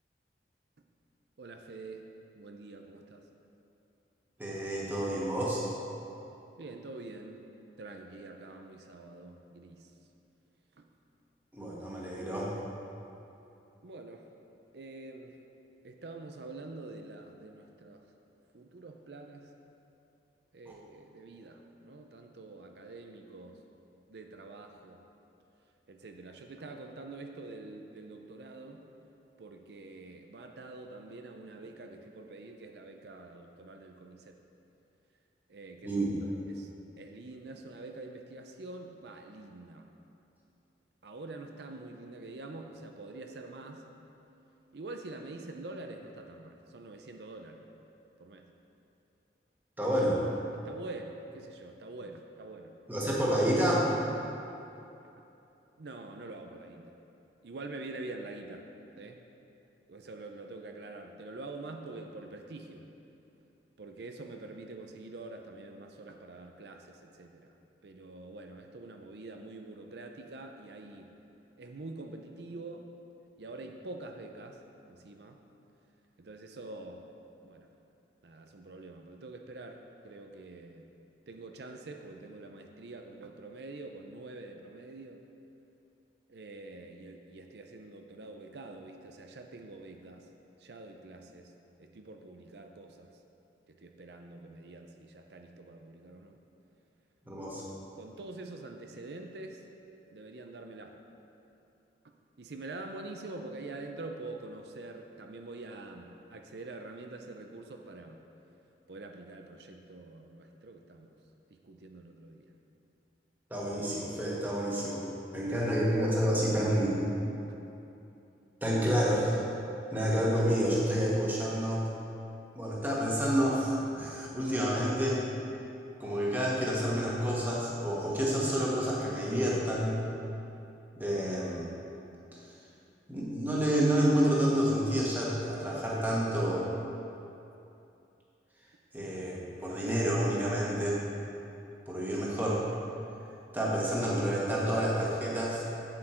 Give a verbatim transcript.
Hola Fede, buen día, ¿cómo estás? Eh, ¿todo bien vos? Bien, todo bien, tranqui, acá muy sábado, gris. Bueno, me alegro. Bueno, eh, estábamos hablando de, la, de nuestros futuros planes eh, de vida, ¿no? Tanto académicos, de trabajo, etcétera. Yo te estaba contando esto del, del doctorado porque va atado también a una beca que estoy por pedir, que es la beca doctoral del CONICET. Eh, que es, Y es, es linda, es una beca de investigación, va linda. Ahora no está muy linda que digamos, o sea, podría ser más. Igual si la medís en dólares no está tan mal, son novecientos dólares por mes. está bueno. Está bueno, qué sé yo, está bueno, está bueno. ¿Lo haces por la guita? No, no lo hago por la guita. Igual me viene bien la guita, ¿eh? Eso lo, lo tengo que aclarar. Pero lo hago más por, por el prestigio, porque eso me permite conseguir horas, también más horas para dar clases, etcétera. Pero bueno, esto es una movida muy burocrática y hay, es muy competitivo y ahora hay pocas becas encima. Entonces eso, bueno, nada, es un problema. Pero tengo que esperar, creo que tengo chances porque tengo la maestría con el promedio, con nueve de promedio. Eh, y, y estoy haciendo un doctorado becado, ¿viste? O sea, ya tengo becas, ya doy clases, estoy por publicar cosas que estoy esperando que me digan si ya está listo para publicar o no. Hermoso. Con todos esos antecedentes, deberían dármela. Y si me la dan, buenísimo, porque ahí adentro puedo conocer, también voy a acceder a herramientas y recursos para poder aplicar el proyecto nuestro que estamos discutiendo el otro día. Está buenísimo, Fede, está buenísimo. Me encanta que tengas algo así tan, tan claro. Nada que ver conmigo, yo estoy apoyando. Bueno, estaba pensando últimamente, como que cada vez quiero hacer menos cosas, o, o quiero hacer solo cosas que me diviertan. Eh, no, le, no le encuentro tanto sentido ya a trabajar tanto eh, por dinero únicamente, por vivir mejor. Estaba pensando en implementar todas las tarjetas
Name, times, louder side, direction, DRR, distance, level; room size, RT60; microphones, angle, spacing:
voice 1, 1.4-2.1 2.4-3.2 6.6-7.5 7.8-9.9 10.8-10.9 13.8-14.3 14.7-15.4 15.8-18.0 18.5-19.5 20.5-23.6 24.1-25.0 25.9-28.8 29.4-34.4 35.5-35.9 36.5-36.7 37.0-39.9 41.0-43.8 44.7-47.6 48.2-48.5 50.5-52.7 55.8-56.9 57.4-58.6 59.0-59.2 59.9-62.9 63.8-67.5 67.8-71.1 71.6-72.9 73.4-74.6 74.9-75.4 76.2-77.1 77.4-77.7 78.2-80.8 81.3-85.2 86.3-90.3 90.6-91.5 91.8-93.1 93.7-96.4 97.7-99.6 100.1-100.9 102.4-108.2 108.9-111.2 111.6-112.5 117.5-117.6, right 2 dB, 65° right, 4 dB, 0.6 m, -46 dB
voice 2, 4.4-5.6 11.5-12.5 20.7-20.8 35.8-36.1 49.8-50.2 52.9-54.0 97.3-97.6 113.5-115.1 115.3-117.0 118.6-119.4 119.9-121.9 122.5-125.2 126.0-129.9 130.9-131.7 132.3-132.4 133.1-136.7 138.9-141.0 141.9-142.6 143.5-145.6, equal, 10° right, -5 dB, 1.4 m, -29 dB
8.8 x 7.6 x 4.5 m, 2.8 s
head